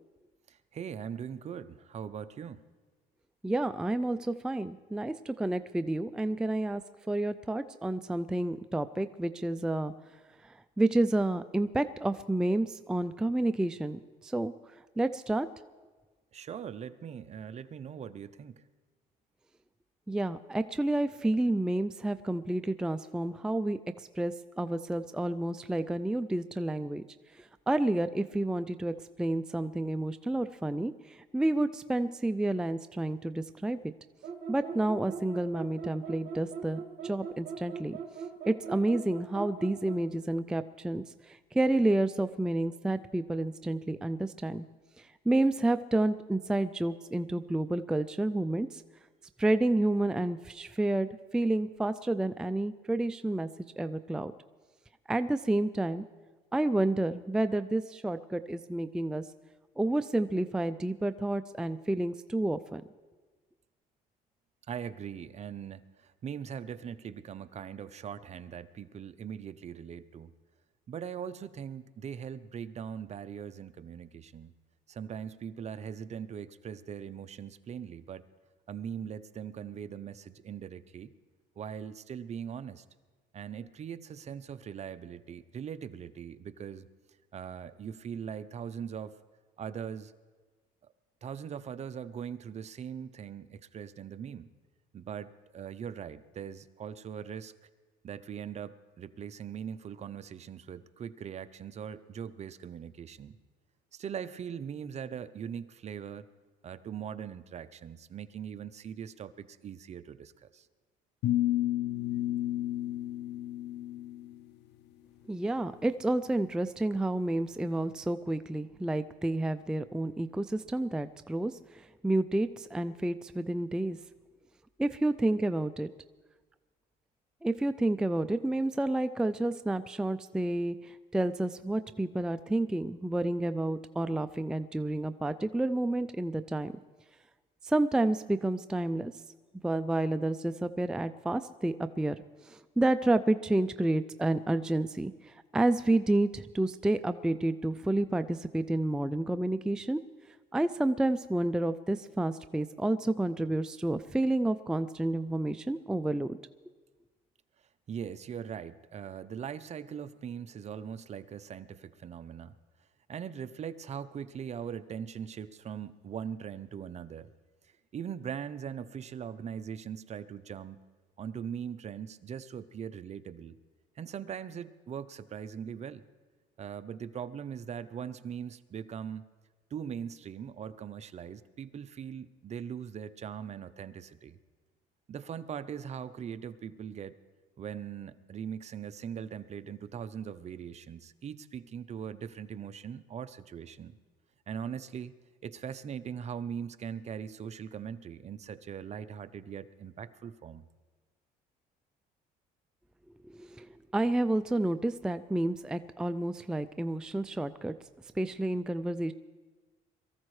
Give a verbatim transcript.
Hey, I'm doing good. How about you? Yeah, I'm also fine. Nice to connect with you. And can I ask for your thoughts on something topic which is a which is a impact of memes on communication. So let's start. Sure, let me uh, let me know what do you think. Yeah, actually, I feel memes have completely transformed how we express ourselves almost like a new digital language. Earlier, if we wanted to explain something emotional or funny, we would spend severe lines trying to describe it. But now, a single meme template does the job instantly. It's amazing how these images and captions carry layers of meanings that people instantly understand. Memes have turned inside jokes into global cultural movements, spreading human and shared feeling faster than any traditional message ever could. At the same time, I wonder whether this shortcut is making us oversimplify deeper thoughts and feelings too often. I agree, and memes have definitely become a kind of shorthand that people immediately relate to. But I also think they help break down barriers in communication. Sometimes people are hesitant to express their emotions plainly, but a meme lets them convey the message indirectly while still being honest. And it creates a sense of reliability, relatability, because uh, you feel like thousands of others thousands of others are going through the same thing expressed in the meme. But uh, you're right, there's also a risk that we end up replacing meaningful conversations with quick reactions or joke based communication. Still, I feel memes add a unique flavor uh, to modern interactions, making even serious topics easier to discuss. Yeah, it's also interesting how memes evolve so quickly. Like they have their own ecosystem that grows, mutates, and fades within days. If you think about it, If you think about it, memes are like cultural snapshots. They tells us what people are thinking, worrying about, or laughing at during a particular moment in the time. Sometimes becomes timeless, wh- while others disappear at fast they appear. That rapid change creates an urgency, as we need to stay updated to fully participate in modern communication. I sometimes wonder if this fast pace also contributes to a feeling of constant information overload. Yes, you're right. Uh, the life cycle of memes is almost like a scientific phenomena, and it reflects how quickly our attention shifts from one trend to another. Even brands and official organizations try to jump onto meme trends just to appear relatable, and sometimes it works surprisingly well. Uh, but the problem is that once memes become too mainstream or commercialized, people feel they lose their charm and authenticity. The fun part is how creative people get when remixing a single template into thousands of variations, each speaking to a different emotion or situation. And honestly, it's fascinating how memes can carry social commentary in such a light-hearted yet impactful form. I have also noticed that memes act almost like emotional shortcuts, especially in conversation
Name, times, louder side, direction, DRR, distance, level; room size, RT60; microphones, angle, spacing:
voice 1, 0.5-2.6 16.3-18.6 64.7-70.3 70.9-74.5 74.9-78.3 78.7-81.1 81.6-82.8 83.3-86.9 87.3-89.2 89.6-90.1 90.8-90.9 91.2-94.5 94.9-97.5 98.0-103.4 103.9-106.2 106.6-110.7 157.9-162.5 163.1-167.3 167.9-170.8 171.2-173.6 174.0-176.0 176.6-179.3 179.7-184.4 185.1-187.2 187.6-194.0 194.5-195.1 195.4-200.6, right 8 dB, 40° right, 12 dB, 0.6 m, -41 dB
voice 2, 3.4-9.9 10.4-14.5 15.0-15.5 20.1-27.0 27.4-33.9 34.5-38.0 38.4-44.6 45.0-48.8 49.4-53.5 53.8-54.3 55.1-56.0 56.5-59.2 59.8-62.8 115.3-124.0 124.8-125.9 127.4-136.7 137.6-139.1 139.6-150.0 150.5-156.4 203.2-203.7 203.9-207.7 208.2-209.1, right 1 dB, 5° right, 11 dB, 0.3 m, -30 dB
sound 1, 34.2-40.1, right 6 dB, 65° right, 1.8 m, -41 dB
sound 2, 111.2-114.4, left 13 dB, 90° left, 0.6 m, -31 dB
23.0 x 14.5 x 3.2 m, 1.4 s
cardioid pair, 110°, 17 cm